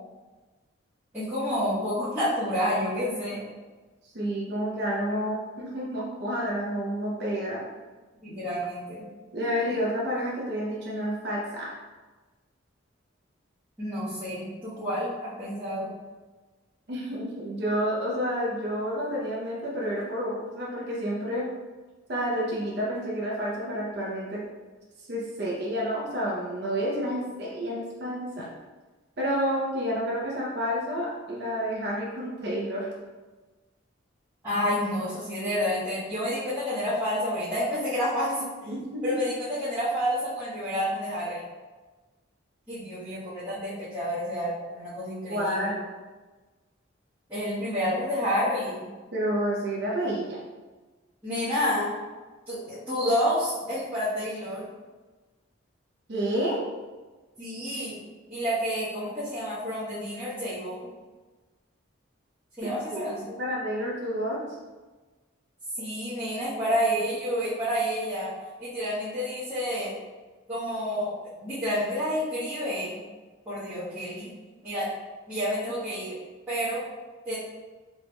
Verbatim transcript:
es como poco natural, yo qué sé, Sí, como que algo no, no cuadra, no, no pega. literalmente. Y a ver, y otra pareja que te hayas dicho no es falsa. No sé, ¿tú cuál has pensado? Yo, o sea, yo la tenía en mente, pero era por, o sea, porque siempre, o sea, desde chiquita pensé que era falsa, pero actualmente sí sé que ya no, o sea, no voy a decir, ay, sé que ya no es falsa, pero que ya no creo que sea falsa, la de Harry con Taylor. Ay, no, eso sí es de verdad. ente- Yo me di cuenta que no era falsa, porque yo también pensé que era falsa, pero me di cuenta que no era falsa con el primer álbum de Harry. Ay, Dios mío, cómo es tan despechado ese álbum, una cosa increíble. ¿Cuál? El primer álbum de Harry. Pero sí era bella. Nena, tu, tu dos es para Taylor. ¿Qué? Sí, y la que, ¿cómo es que se llama? From the Dinner Table. ¿Se llama así esa canción? Para Taylor Two Dots. Sí, nena, es para ello, es para ella. Literalmente dice, como, literalmente la describe. Por Dios, Kelly. Mira, ya me tengo que ir, pero te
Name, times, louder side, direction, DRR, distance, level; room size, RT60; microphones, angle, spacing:
voice 1, 1.1-3.5 8.2-9.1 13.8-15.9 34.4-38.7 39.0-41.4 42.7-45.7 47.3-48.9 51.2-51.9 52.5-54.7 57.4-58.0 58.3-60.9 62.6-63.2 65.8-68.3 68.6-69.9 70.5-72.9 73.4-74.3 74.6-74.9 75.3-76.2 76.5-76.9 77.2-77.4, equal, 10° right, -16 dB, 1.1 m, -29 dB
voice 2, 4.1-7.6 9.3-11.8 16.9-21.5 22.1-24.4 25.1-28.5 29.2-32.9 38.7-39.0 45.3-45.8 49.1-50.4 56.1-56.6 62.6-64.4, equal, 55° right, -5 dB, 0.7 m, -29 dB
4.5 x 3.0 x 2.2 m, 1.3 s
head